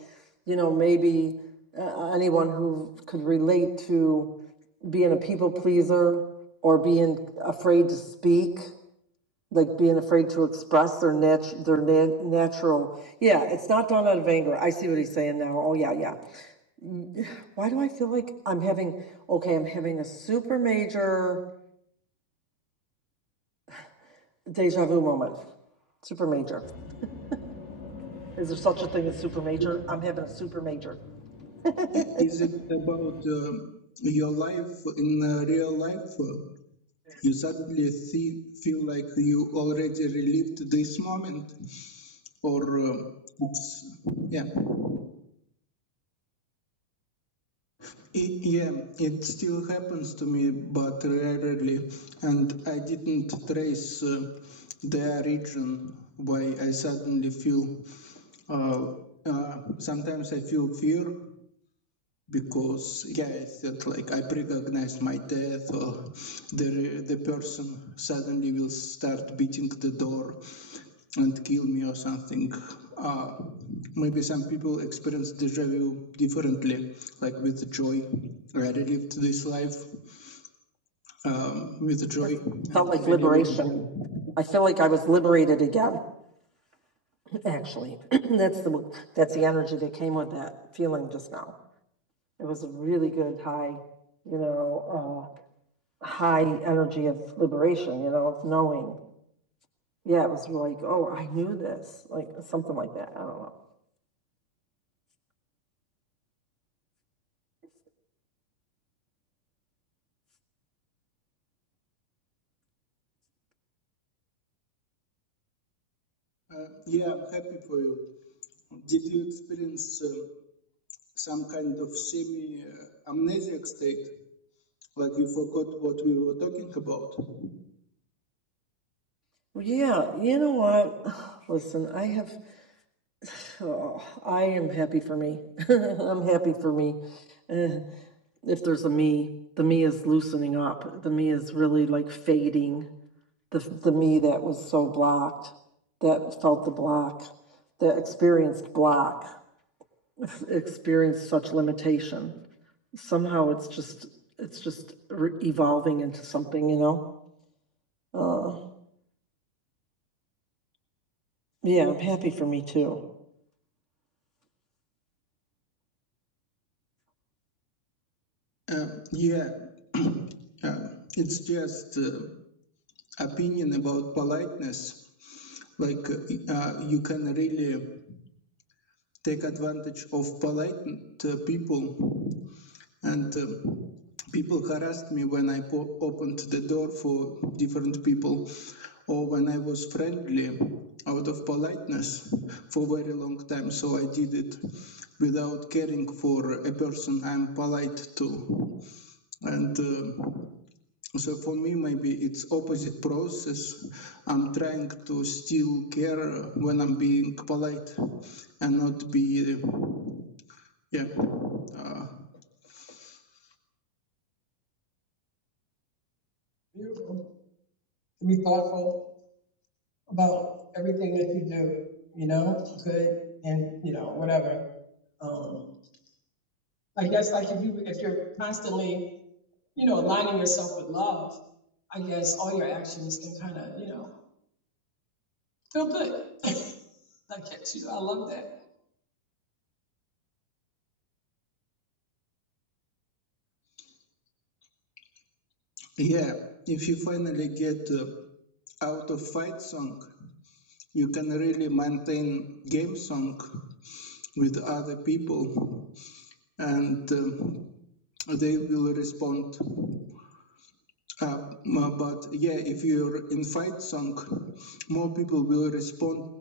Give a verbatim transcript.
you know, maybe uh, anyone who could relate to being a people pleaser or being afraid to speak, like being afraid to express their nat their nat natural. Yeah, it's not done out of anger. I see what he's saying now. Oh yeah, yeah. Why do I feel like I'm having, okay, I'm having a super major deja vu moment. Super major. Is there such a thing as super major? I'm having a super major. Is it about uh, your life in uh, real life? You suddenly see, feel like you already relived this moment, or uh, it's, yeah. It, yeah, it still happens to me, but rarely, and I didn't trace uh, the origin why I suddenly feel. Uh, uh, sometimes I feel fear because, yeah, I felt like I recognized my death, or the the person suddenly will start beating the door and kill me or something. Uh, maybe some people experience deja vu differently, like with joy. I relived this life um, with joy. It felt like liberation. I feel like I was liberated again. Actually, that's the that's the energy that came with that feeling just now. It was a really good high, you know, uh, high energy of liberation, you know, of knowing. Yeah, it was like, oh, I knew this, like something like that. I don't know. Uh, yeah, I'm happy for you. Did you experience uh, some kind of semi-amnesiac state, like you forgot what we were talking about? Yeah, you know what? Listen, I have, oh, I am happy for me. I'm happy for me. Uh, if there's a me, the me is loosening up. The me is really like fading. The, the me that was so blocked, that felt the block, that experienced block, experienced such limitation. Somehow it's just, it's just evolving into something, you know? Uh, Yeah, I'm happy for me too. Uh, yeah, uh, it's just uh, opinion about politeness. Like uh, you can really take advantage of polite uh, people, and uh, people harassed me when I po opened the door for different people, or when I was friendly out of politeness for a very long time. So I did it without caring for a person I'm polite to. And uh, so for me, maybe it's opposite process. I'm trying to still care when I'm being polite and not be, uh, yeah. Uh, Beautiful. To be thoughtful about everything that you do, you know, good and, you know, whatever. Um, I guess like if you, if you're constantly, you know, aligning yourself with love, I guess all your actions can kind of, you know, feel good. I get you. I love that. Yeah, if you finally get uh, out of fight song, you can really maintain game song with other people, and um, they will respond. Uh, but yeah, if you're in fight song, more people will respond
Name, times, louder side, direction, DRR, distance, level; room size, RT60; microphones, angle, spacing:
voice 1, 0.5-1.3 1.7-4.3 4.8-6.2 6.6-8.7 9.5-16.5 16.8-18.9 19.3-21.4 23.7-23.9 24.5-25.3 26.0-26.6 28.4-31.0 31.6-32.2 37.1-37.2 82.7-83.7 84.4-86.0 87.3-91.4 92.4-93.8 94.3-95.3 96.0-99.0 100.0-101.8 102.1-102.3 102.5-103.5 129.5-132.3 133.2-137.2 137.5-137.8 138.4-139.3 139.6-142.9 143.5-145.5 146.0-147.3 147.8-149.4 150.2-152.3 152.9-153.9 154.4-154.8 155.1-157.0 158.1-158.6 161.6-163.0, right 3 dB, 40° right, 3 dB, 1.0 m, -25 dB
sound 1, 26.6-33.2, left 3 dB, 75° left, 5.5 m, -43 dB
voice 2, 31.9-33.6 34.0-36.4 37.1-43.0 43.4-45.0 47.8-58.9 59.2-61.1 62.3-80.4 81.1-84.3 116.5-118.0 118.7-120.3 121.2-124.0 125.0-127.0 127.4-127.5 168.7-170.3 170.6-172.3 173.2-174.9 175.2-177.9 179.2-183.8 184.2-190.7 191.0-199.1 199.4-200.5 201.1-210.2 210.5-210.6 210.9-212.2 212.7-213.2 245.8-246.4 246.7-248.1 248.8-250.1 250.9-256.3 256.6-257.6 258.3-260.4 261.2-266.3, equal, 10° left, 2 dB, 1.3 m, -29 dB
voice 3, 216.7-217.2 218.2-218.9 220.1-220.4 220.7-221.7 222.1-223.1 223.4-224.6 225.2-225.6 227.0-229.0 229.8-231.3 231.9-234.1 235.7-236.1 236.4-236.7 237.3-238.5, equal, 35° left, 4 dB, 7.2 m, -28 dB
22.5 x 22.0 x 7.9 m, 0.73 s
omnidirectional pair, 3.8 m